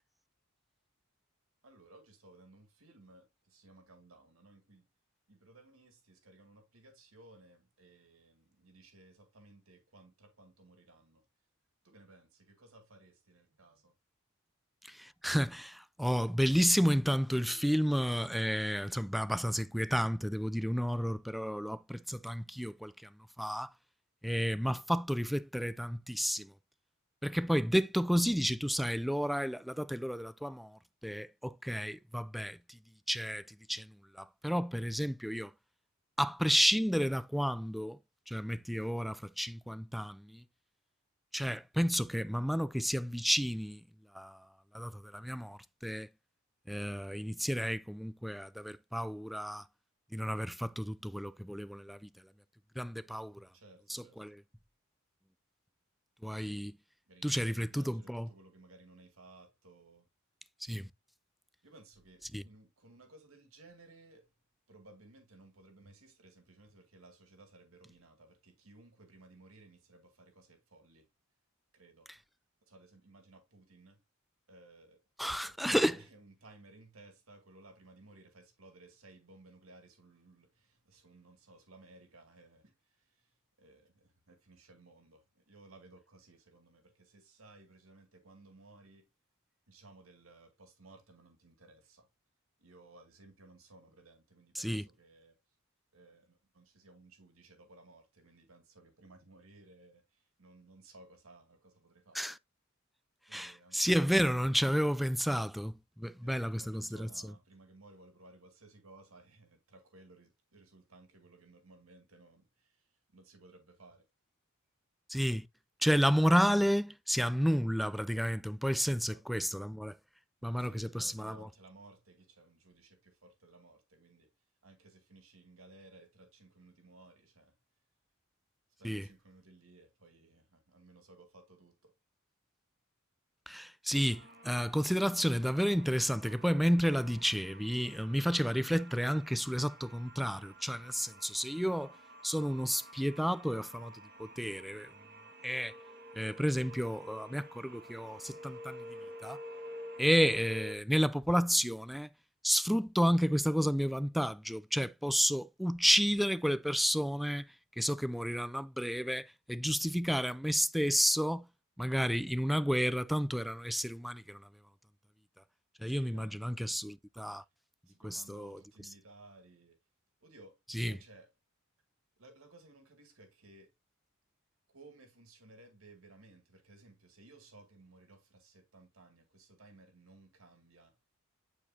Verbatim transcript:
Allora, oggi sto vedendo un film che si chiama Countdown, no? In cui i protagonisti scaricano un'applicazione e gli dice esattamente quan- tra quanto moriranno. Tu che ne pensi? Che cosa faresti nel caso? Oh, bellissimo intanto il film, è, insomma, beh, abbastanza inquietante, devo dire un horror, però l'ho apprezzato anch'io qualche anno fa e mi ha fatto riflettere tantissimo. Perché poi detto così dici tu sai l'ora, e la, la data e l'ora della tua morte, ok, vabbè, ti dice, ti dice nulla. Però per esempio io, a prescindere da quando, cioè metti ora fra cinquanta anni, cioè, penso che man mano che si avvicini la, la data della mia morte, eh, inizierei comunque ad aver paura di non aver fatto tutto quello che volevo nella vita. È la mia più grande paura. Non Certo, so certo. quale. Tu hai. Magari Tu ci hai riflettuto un rimpiangi per tutto po'? quello che magari non hai fatto. Sì, Io penso che sì. in- con una cosa del genere probabilmente non potrebbe mai esistere semplicemente perché la società sarebbe rovinata, perché chiunque prima di morire inizierebbe a fare cose folli, credo. Non so, ad esempio, immagina Putin eh, che si mette un timer in testa, quello là prima di morire fa esplodere sei bombe nucleari sul, su, non so, sull'America e, e- e finisce il mondo. Io la vedo così, secondo me, perché se sai precisamente quando muori, diciamo del post mortem non ti interessa. Io, ad esempio, non sono credente, quindi Sì. penso che eh, non ci sia un giudice dopo la morte, quindi penso che prima di morire non, non so cosa, cosa potrei fare. E Sì, anche è vero, non ci avevo pensato. Be- sì, bella questa uno prima, considerazione. prima che muore vuole provare qualsiasi cosa e tra quello ris- risulta anche quello che normalmente non, non si potrebbe fare. Sì, cioè la morale si annulla praticamente, un po' il senso è questo, l'amore, man mano che si Poi alla approssima fine la davanti morte. alla morte chi c'è? Un giudice più forte della morte, quindi anche se finisci in galera e tra cinque minuti muori, cioè, aspetti Sì. cinque minuti lì e poi eh, almeno so che ho fatto tutto. Sì, eh, considerazione davvero interessante che poi mentre la dicevi eh, mi faceva riflettere anche sull'esatto contrario, cioè nel senso se io sono uno spietato e affamato di potere mm, e eh, per esempio eh, mi accorgo che ho settanta anni di vita e eh, nella popolazione sfrutto anche questa cosa a mio vantaggio, cioè posso uccidere quelle persone che so che moriranno a breve e giustificare a me stesso magari in una guerra, tanto erano esseri umani che non avevano tanta vita. Cioè io mi immagino anche assurdità di Sfamando questo, di tutti i questo. militari. Oddio, Sì, cioè, la, la cosa che non capisco è che come funzionerebbe veramente, perché ad esempio se io so che morirò fra settanta anni e questo timer non cambia,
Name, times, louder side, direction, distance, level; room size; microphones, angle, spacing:
voice 1, 1.6-4.9 5.3-11.2 11.8-13.9 35.0-35.2 53.5-54.2 57.1-60.1 61.6-64.4 64.7-71.1 71.7-72.1 72.7-74.0 74.5-75.0 75.4-89.1 89.7-92.1 92.6-95.4 95.9-102.2 103.3-104.8 106.2-114.1 118.9-119.2 120.5-124.3 124.6-127.6 128.8-131.9 165.9-166.6 167.9-169.8 170.2-171.3 172.2-173.7 174.7-181.0, right 2 dB, 80° right, 2.3 m, -58 dB
voice 2, 14.8-23.1 23.4-23.7 24.2-26.5 27.2-32.8 33.1-35.5 36.2-38.0 38.3-40.4 41.3-43.8 44.1-44.5 44.7-46.1 46.7-49.7 50.1-52.1 52.8-53.5 53.9-54.4 56.2-56.8 57.2-58.3 60.6-60.9 62.3-62.4 75.2-75.9 94.6-94.9 102.1-102.3 103.3-107.1 115.1-115.5 115.8-120.0 120.4-121.5 128.8-129.1 133.5-141.9 142.2-144.9 145.4-145.7 146.2-149.4 150.0-152.1 152.4-157.5 157.8-161.5 161.8-164.5 165.8-167.4 168.0-168.6 170.7-170.9, equal, ahead, 0.3 m, -31 dB
sound 1, 133.9-150.8, equal, 50° right, 1.7 m, -50 dB
9.8 x 4.9 x 2.7 m
head